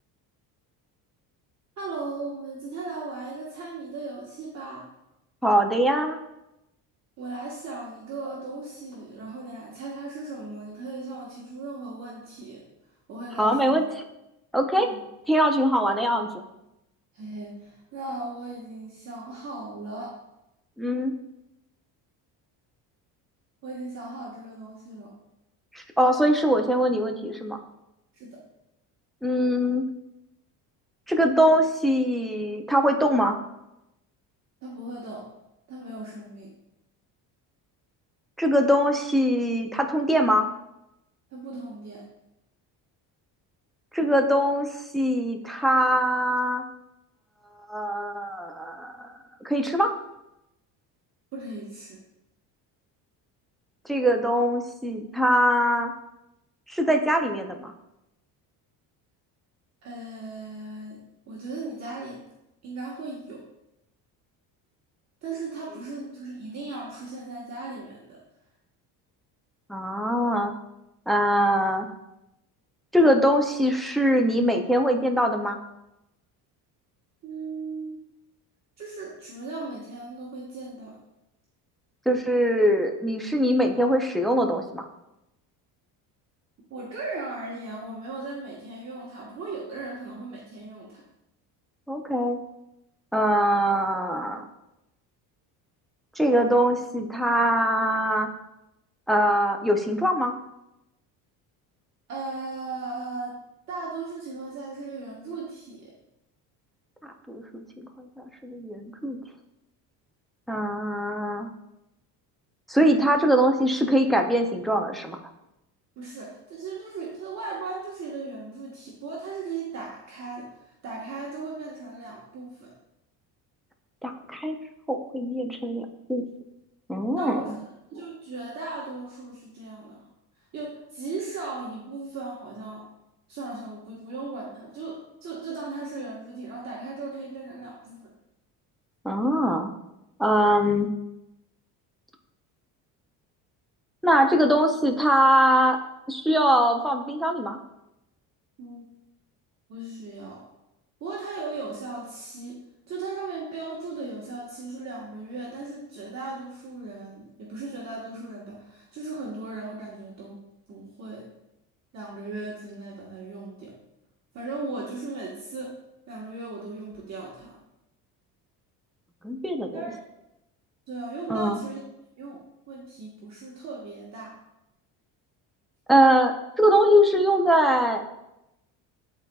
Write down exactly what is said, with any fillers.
Hello，我们今天来玩一个猜谜的游戏吧。好的呀。我来想一个东西，然后你来猜它是什么。你可以向我提出任何问题，我会告好，没诉你。问题。OK，嗯，听上去很好玩的样子。嘿嘿，那我已经想好了，嗯，我已经想好这个东西了。哦，所以是我先问你问题是吗？是的，嗯，这个东西它会动吗？它不会动，它没有生命，这个东西它通电吗？它不通电，这个东西它呃可以吃吗？不可以吃。这个东西它是在家里面的吗？呃，我觉得你家里应该会有，但是它不是就是一定要出现在家里面的。啊，呃，这个东西是你每天会见到的吗？嗯，就是什么叫每天都会见到？就是你是你每天会使用的东西吗？我个人而言，我没有在每天用它，不过有的人可能会每天用它。OK，呃，这个东西它呃有形状吗？呃，大多数情况下是个圆柱体。大多数情况下是个圆柱体。嗯、所以它这个东西是可以改变形状的，是吗？不是，它其实就是它的外观就是一个圆柱体，不过它是可以打开的，打开就会变成两部分。打开之后会变成两部分。但我是嗯，就绝大多数是这样的哈，有极少一部分好像算了算了，不不用管它，就就就当它是圆柱体，然后打开之后可以变成两部分。啊，嗯，那这个东西它需要放冰箱里吗？嗯，不需要。不过它有有效期，就它上面标注的有效期是两个月，但是绝大多数人，也不是绝大多数人吧，就是很多人我感觉都不会两个月之内把它用掉。反正我就是每次两个月我都用不掉它。很月的东西。对啊，用不掉其实也嗯，没用，问题不是特别大。呃，这个东西是用在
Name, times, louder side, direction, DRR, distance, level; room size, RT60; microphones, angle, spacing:
voice 1, 1.8-4.9 7.2-12.6 13.1-13.8 14.7-15.0 17.1-20.1 23.6-25.1 28.1-28.4 34.6-35.2 35.7-36.5 41.3-42.0 51.3-52.0 59.8-62.2 62.6-63.4 65.2-68.2 77.2-78.0 78.8-81.0 86.7-91.0 102.1-103.4 103.7-105.9 113.1-113.2 116.0-122.7 127.2-127.6 127.9-130.1 130.5-132.9 133.3-138.0 148.6-148.9 149.7-150.4 151.0-152.6 152.9-160.4 160.7-161.3 161.9-163.7 164.3-165.7 166.1-167.6 169.7-170.0 170.9-171.8 172.2-172.4 172.7-174.3, right 3 dB, 40° right, -4 dB, 1.2 m, -37 dB
voice 2, 5.4-6.2 13.4-13.8 14.5-14.9 15.3-16.4 20.8-21.1 25.7-27.6 29.2-29.8 31.1-33.4 38.4-40.5 43.9-44.7 44.9-46.6 47.7-49.1 49.4-49.9 53.9-55.9 56.7-57.7 69.7-70.5 71.1-71.9 72.9-75.6 82.1-84.9 91.9-92.4 93.1-94.4 96.2-98.3 99.1-100.4 107.3-109.2 110.5-111.5 112.7-115.2 124.0-124.6 124.9-126.3 126.9-127.5 139.0-139.7 140.2-140.9 144.0-145.8 146.1-147.6 169.2-169.8 171.3-171.6 175.9-178.0, equal, ahead, 3 dB, 0.3 m, -22 dB
10.5 x 4.1 x 2.3 m, 0.89 s
cardioid pair, 140°, 40 cm